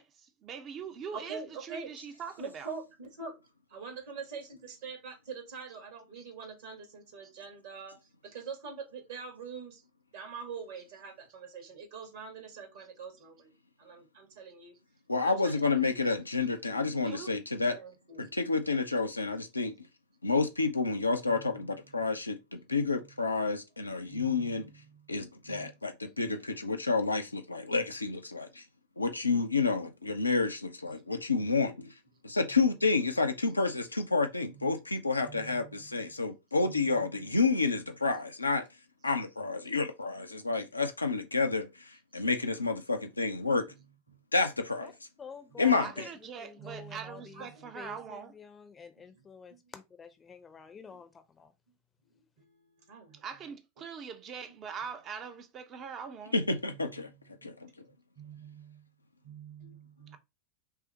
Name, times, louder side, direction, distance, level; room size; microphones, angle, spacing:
voice 1, 0.0-2.7 17.0-17.3 45.7-48.3 53.2-56.3, right 6 dB, 30° right, 0.7 m, -42 dB
voice 2, 1.1-1.9 2.4-3.4 3.7-8.0 8.2-9.8 10.1-13.5 13.8-14.8 15.2-15.7 17.7-18.4 21.3-22.0 22.7-23.1 24.1-25.1 25.4-25.8 28.5-28.6 32.4-32.6 34.5-34.8 35.2-36.1 36.6-37.3 40.2-40.3 43.7-43.8 44.1-44.2 45.5-45.6 46.6-48.0 49.0-49.7 50.7-51.0 52.1-53.2 53.8-53.9 54.5-54.6 56.7-57.7 58.1-58.9 59.2-60.2, right 5 dB, 55° right, 1.5 m, -46 dB
voice 3, 15.1-17.8 18.2-19.7 20.2-24.7 25.1-28.6 29.0-31.9 32.2-38.7 39.0-43.6 44.3-44.9 45.6-45.9 56.3-57.1 57.4-57.7, left 4 dB, 85° left, 0.5 m, -29 dB
voice 4, 45.2-47.5 47.7-51.5, left 6 dB, 20° left, 0.6 m, -49 dB
5.6 x 2.1 x 2.9 m
figure-of-eight pair, 90°, 0 cm